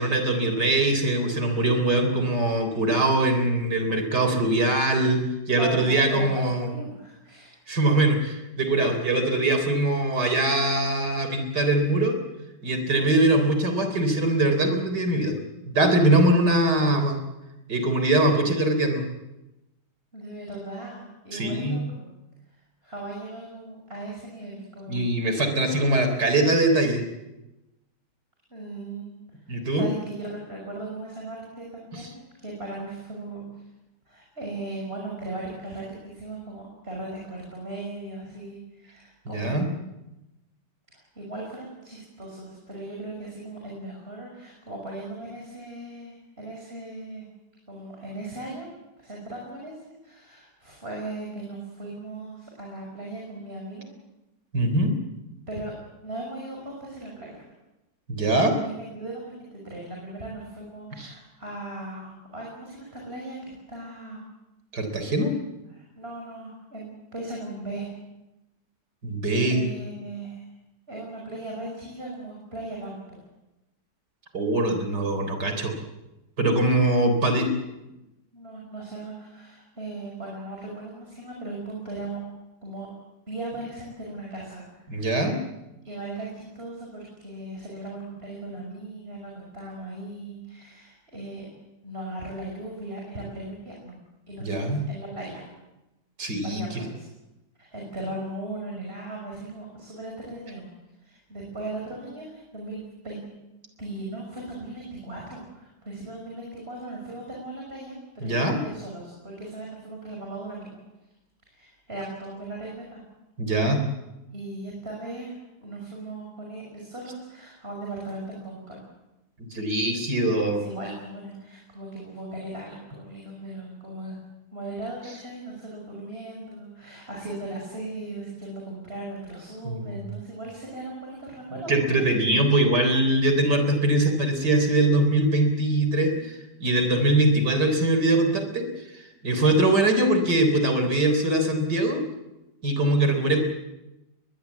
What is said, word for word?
de Tommy Rey, se, se nos murió un weón como curado en el mercado fluvial, y al otro día como, más o menos, de curado, y al otro día fuimos allá a pintar el muro, y entre medio vieron muchas guas que lo hicieron de verdad los días de mi vida. Ya terminamos en una eh, comunidad mapuche carreteando. ¿De verdad? Sí. Bueno, jamás llego a ese nivel. Como... Y me faltan así como la caleta de detalle. ¿Y tú? ¿Sabes que yo recuerdo como esa parte también? Que para mí fue como, eh, bueno, entre varios carretes que hicimos, como carretes cuarto medio, así. Como, ¿ya? Igual fueron chistosos, pero yo creo que así como el mejor, como poniéndome en ese, en ese, como en ese año, centrándome en ese, fue que nos fuimos a la playa con mi amigo, uh-huh. Pero no hemos ido dos veces a la playa. ¿Ya? La primera nos fuimos a... Ay, ¿cómo se llama esta playa que está...? ¿Cartagena? No, no, empieza con B. B. Eh, es una playa re chica como Playa Campo. Oh, no, no, no cacho. Pero como para... No, no sé. Eh, bueno, no recuerdo cómo se llama, pero el punto era como día presente en una casa. ¿Ya? Y va a ser chistoso porque celebramos un cumpleaños con una amiga, nos acostábamos ahí, eh, nos agarró la lluvia, era pleno invierno, y nos fuimos en la playa. Sí, que... enterramos uno en el agua, así como súper entretenido. Después al otro año, dos mil veinte, no, fue dos mil veinticuatro, principio de dos mil veinticuatro nos fuimos a la playa, pero ¿ya? Solos, porque esa vez nos fuimos con el papá de un amigo. Eran todos menores de edad. ¿Ya? Y esta vez nos fuimos con él solos a un departamento en Concón. Rígido. Igual, como que como calidad, como moderado, nosotros durmiendo, haciendo el aseo, yendo a comprar nuestro súper, entonces igual se quedaron bonitos recuerdos. Qué entretenido, pues igual yo tengo hartas experiencias parecidas así del dos mil veintitrés y del dos mil veinticuatro que se me olvidó contarte. Y fue otro buen año porque puta, volví del sur a Santiago y como que recuperé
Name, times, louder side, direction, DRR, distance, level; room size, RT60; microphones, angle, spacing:
voice 1, 0.0-5.2 5.5-6.7 7.7-12.2 12.6-15.3 15.7-17.2 17.7-19.0 21.3-21.8 24.9-27.0 29.5-29.9 31.9-32.1 39.3-39.7 54.5-54.9 58.1-58.5 61.0-61.1 64.7-65.3 69.0-69.7 74.3-75.7 76.4-77.5 84.9-85.4 94.4-94.8 96.2-96.8 108.2-108.6 113.4-113.8 119.5-120.6 129.6-129.9 131.7-138.7 138.9-142.0 142.6-143.4, right 1 dB, 80° right, 6 dB, 4.5 m, -22 dB
voice 2, 5.6-7.6 20.1-22.1 22.5-22.6 22.8-25.2 28.5-29.1 29.4-33.4 34.1-39.8 40.9-47.3 47.7-48.7 49.0-53.9 55.5-55.7 56.0-57.4 58.5-64.2 65.1-65.2 65.7-67.9 69.4-70.4 70.9-73.2 77.2-77.3 77.9-78.0 78.3-82.2 82.6-82.9 83.3-85.1 85.8-91.5 91.8-93.9 94.3-95.4 96.3-97.1 97.6-100.6 101.0-103.2 103.8-110.8 111.5-113.0 114.3-118.8 120.4-124.2 124.5-131.7 132.0-132.1 136.2-136.3, right 2 dB, 35° right, -2 dB, 6.3 m, -38 dB
22.0 x 21.5 x 8.4 m, 0.98 s
omnidirectional pair, 1.8 m